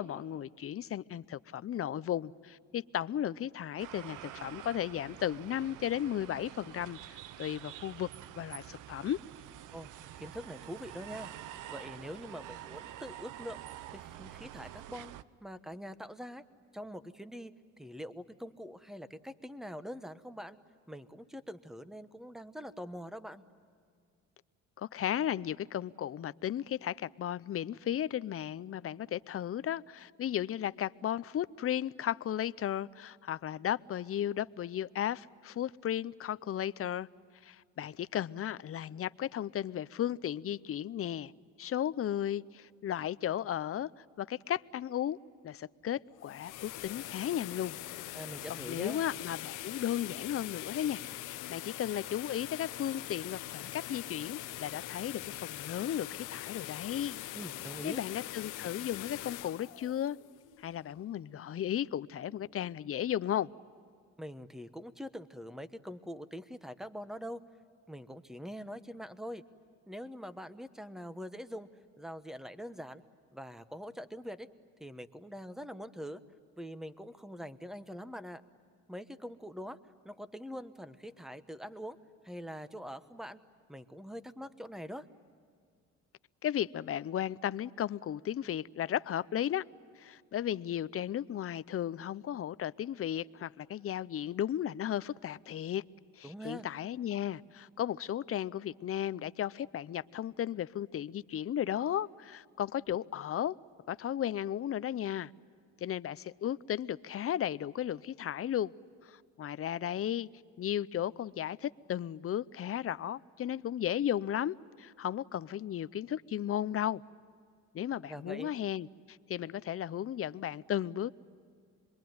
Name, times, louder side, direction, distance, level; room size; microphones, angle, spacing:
voice 1, 0.0-8.1 8.4-9.2 24.8-37.1 37.4-41.3 41.6-45.2 45.4-47.8 48.6-57.2 57.8-60.2 60.6-63.5 86.4-89.6 90.0-95.8 96.2-103.6 103.9-105.3 105.8-108.7 109.0-110.3 110.6-117.0 117.7-121.1, left 10 dB, 50° left, 0.6 m, -35 dB
sound 1, 3.8-15.2, right 12 dB, 90° right, 0.7 m, -47 dB
voice 2, 10.2-11.3 11.7-15.1 15.4-16.4 16.7-20.6 20.9-23.4 48.1-49.0 57.3-58.0 64.2-67.4 67.9-69.4 69.9-71.7 72.0-73.0 73.3-74.5 74.8-76.2 76.6-78.4 78.9-79.8 80.0-82.0 82.2-83.4 83.7-85.0 96.2-96.7 118.1-118.5, equal, ahead, 1.2 m, -44 dB
sound 2, 46.1-61.0, left 15 dB, 90° left, 0.8 m, -43 dB
26.5 x 22.5 x 9.5 m
cardioid pair, 90°, 30 cm